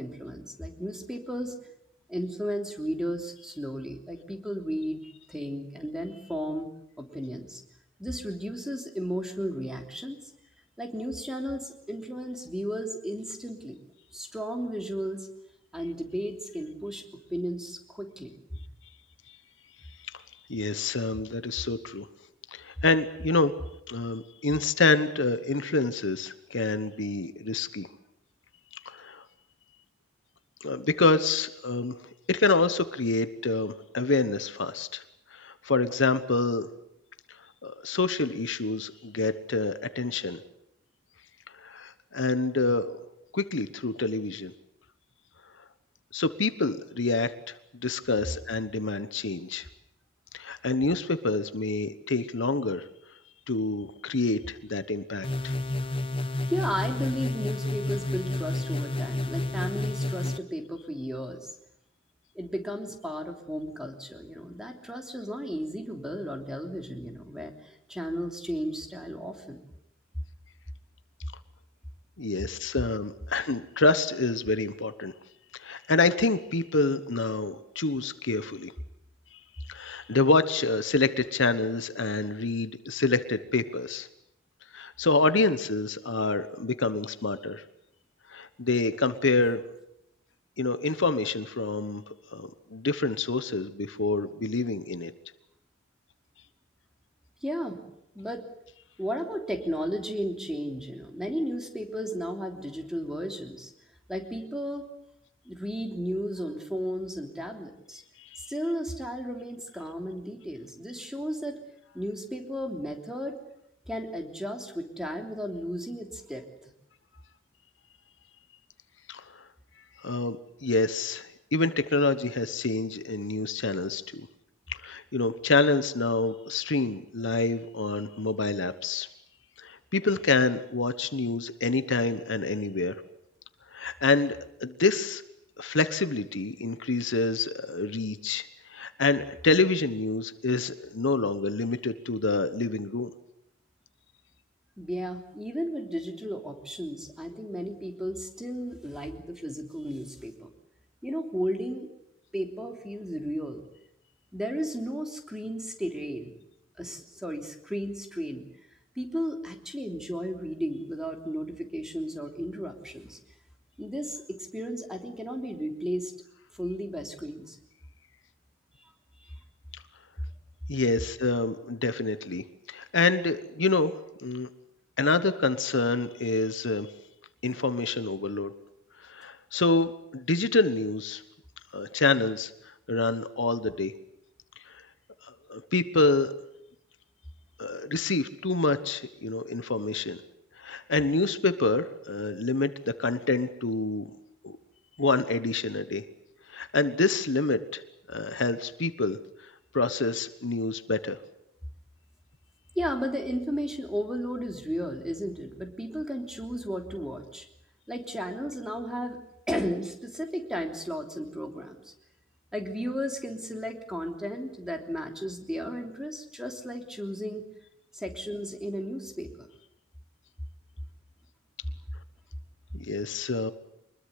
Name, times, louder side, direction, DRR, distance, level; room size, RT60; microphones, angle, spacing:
voice 1, 0.0-1.5 2.1-6.7 7.0-7.6 8.0-10.2 10.8-13.8 14.1-15.3 15.7-17.0 17.3-18.4 56.5-61.5 62.3-69.6 97.4-97.8 98.1-98.4 99.0-103.7 104.1-104.9 105.4-108.0 108.5-111.6 111.9-113.4 113.9-116.7 144.8-150.5 151.0-151.9 152.3-153.6 154.3-156.4 156.8-158.4 159.0-163.2 163.8-166.1 166.6-167.6 168.8-168.9 169.2-169.3 202.7-207.5 207.9-209.2 209.5-211.9 212.5-217.5 217.9-219.3, equal, 5° right, 4 dB, 3.2 m, -34 dB
voice 2, 20.5-22.1 22.5-23.5 23.9-27.9 28.8-29.2 30.6-31.9 32.3-35.0 35.3-36.7 37.6-40.4 41.6-43.0 43.3-44.5 46.1-49.7 50.3-52.8 53.5-55.5 72.2-75.1 75.6-78.7 79.7-84.1 84.7-87.6 88.3-89.6 90.6-92.0 92.3-95.1 108.3-108.5 119.1-119.2 120.0-124.3 124.7-129.1 129.6-132.9 133.7-135.2 135.6-143.1 170.7-173.9 174.2-174.5 175.0-176.9 177.4-178.5 179.0-181.2 181.7-182.5 182.9-183.9 185.5-186.3 187.6-190.2 190.6-194.1 194.4-194.6 195.0-196.0 196.5-197.8 198.1-199.2 199.7-201.2 222.9-223.5, left 3 dB, 70° left, 12 dB, 1.1 m, -27 dB
sound 1, 55.2-60.4, left 1 dB, 30° left, 0.9 m, -30 dB
24.5 x 21.5 x 8.3 m, 0.79 s
head